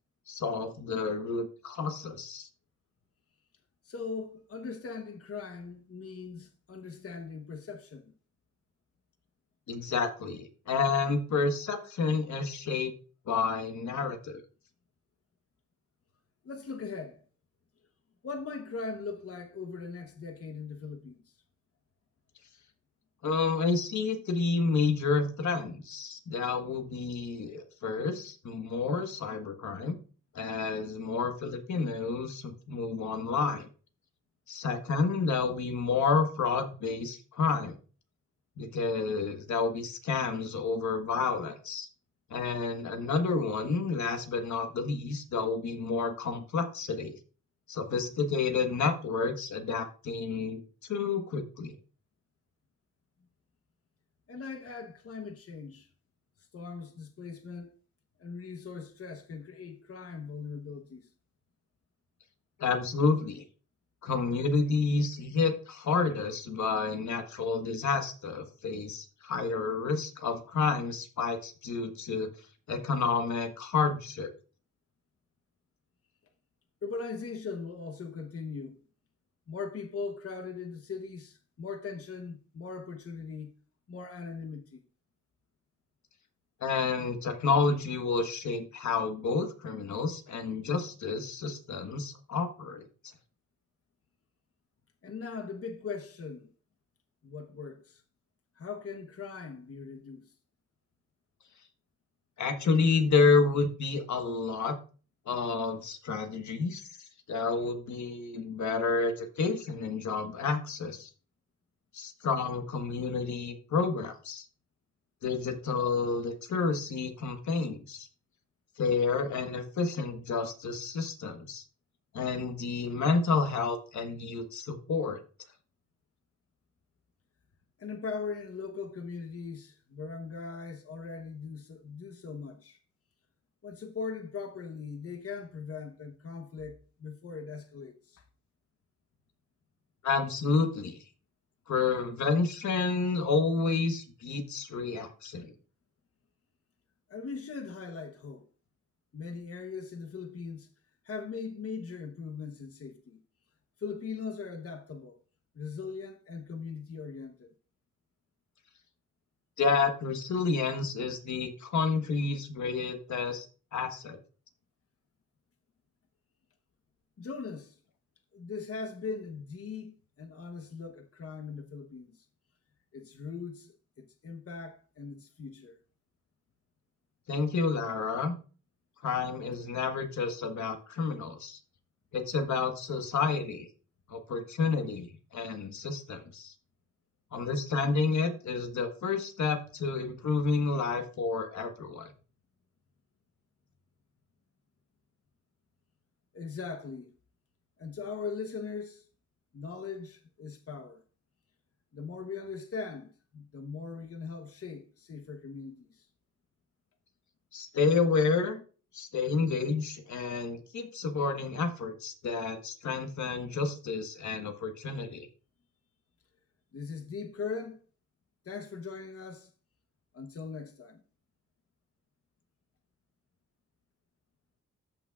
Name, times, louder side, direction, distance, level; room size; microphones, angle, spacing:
voice 1, 0.3-2.5 9.7-12.9 13.3-14.4 23.2-30.0 30.3-33.7 34.5-37.7 38.6-41.9 42.3-47.2 47.7-50.6 50.9-51.8 62.6-63.4 64.0-72.3 72.7-74.3 86.6-92.8 102.4-104.8 105.3-106.8 107.3-111.1 111.9-114.4 115.2-118.1 118.8-121.6 122.1-125.2 140.0-141.0 141.7-145.5 159.6-163.5 163.7-164.2 177.3-178.4 179.0-181.6 182.1-183.7 184.1-186.5 187.3-192.1 207.5-208.6 208.9-215.3, left 4 dB, 75° left, 1.4 m, -30 dB
voice 2, 3.8-8.1 16.4-17.2 18.2-21.2 54.3-55.9 56.5-57.7 58.2-61.1 76.8-78.8 79.5-83.5 83.9-84.8 95.0-96.5 97.2-98.0 98.6-100.3 127.8-132.8 133.6-138.2 147.1-148.5 149.1-150.7 151.0-153.2 153.8-155.2 155.5-157.5 167.2-167.8 168.3-172.2 172.9-175.8 196.3-197.1 197.8-199.1 199.5-201.0 201.9-206.1 216.7-217.8 218.4-219.5 220.1-221.0, left 5 dB, 50° left, 1.0 m, -40 dB
14.0 x 6.0 x 2.4 m
cardioid pair, 80°, 29 cm